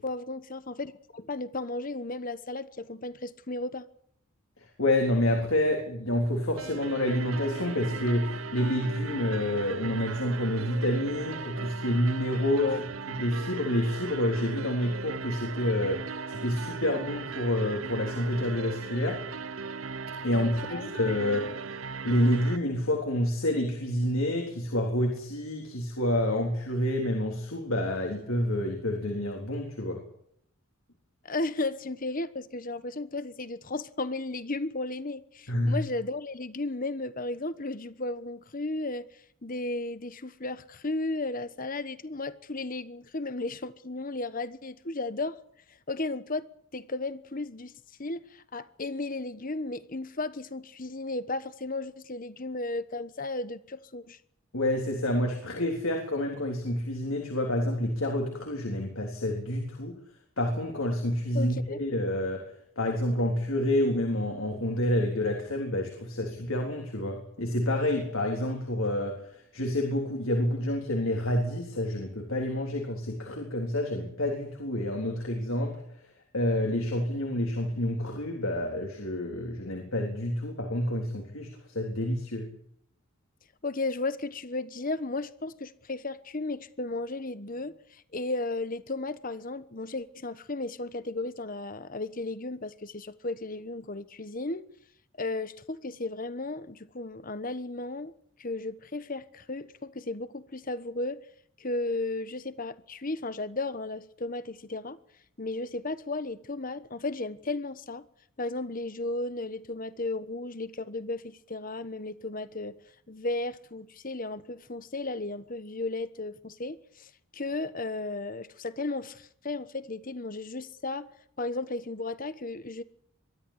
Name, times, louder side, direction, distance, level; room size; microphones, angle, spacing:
voice 1, 0.0-3.9 12.6-12.8 20.4-20.9 31.2-45.4 45.7-47.7 48.0-54.2 61.3-61.8 83.6-94.6 95.2-98.1 98.4-101.2 101.6-105.0 105.4-108.1 108.4-112.8 113.1-121.1 121.4-122.8, left 2 dB, 40° left, 1.2 m, -34 dB
voice 2, 4.6-12.7 13.2-19.2 20.2-21.8 22.0-30.0 35.5-35.8 54.5-60.0 60.4-62.4 62.8-75.8 76.3-82.5, left 1 dB, 80° left, 3.8 m, -28 dB
sound 1, 6.6-22.6, right 5 dB, 75° right, 0.8 m, -38 dB
23.0 x 13.0 x 9.9 m
head